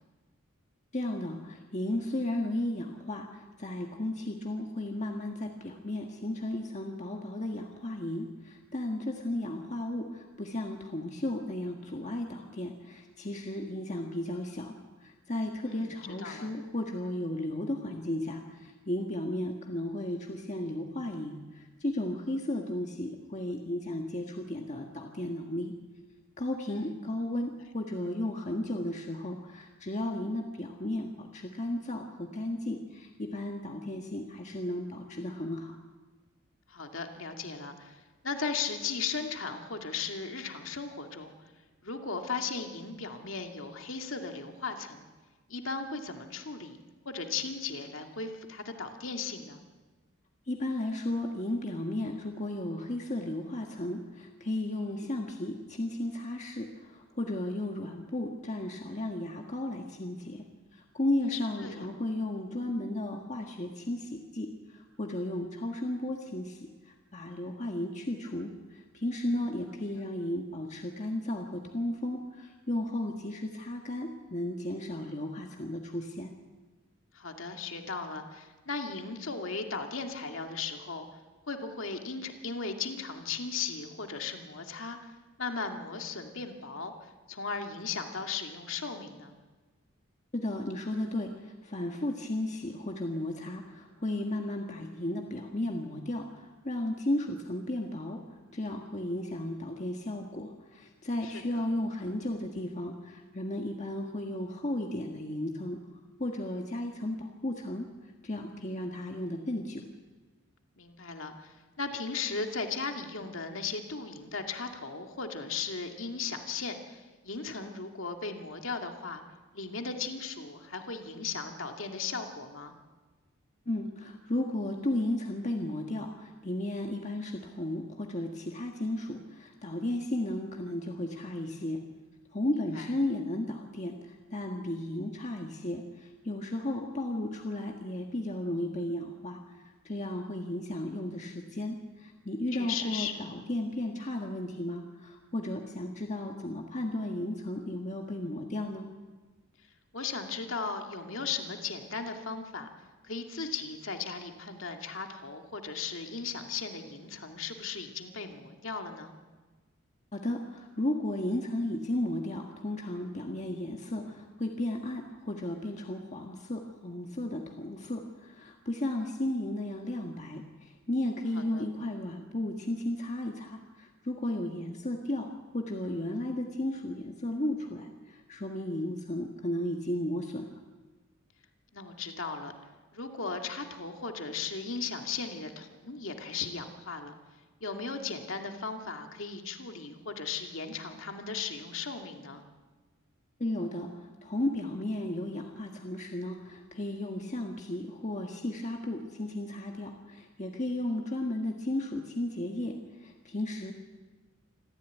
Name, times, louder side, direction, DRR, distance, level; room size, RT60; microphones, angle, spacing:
voice 1, 0.9-14.7 15.0-25.7 26.4-35.8 50.5-60.5 60.7-76.3 90.3-105.8 106.2-107.9 108.2-109.8 123.6-131.8 132.3-148.9 160.1-180.5 193.4-203.7, left 1 dB, 35° left, 2 dB, 1.6 m, -34 dB
voice 2, 15.6-15.9 16.2-16.5 26.7-26.9 36.7-41.3 41.8-45.1 45.5-46.8 47.1-49.6 61.3-61.9 69.3-69.5 77.1-81.1 81.5-85.1 85.4-89.3 101.2-101.6 110.8-119.2 119.5-122.7 132.8-132.9 142.5-143.2 149.9-152.7 153.0-159.1 171.3-171.7 181.7-182.5 182.9-187.1 187.6-192.4, left 5 dB, 70° left, 4 dB, 2.3 m, -37 dB
26.0 x 14.5 x 9.3 m, 1.3 s
head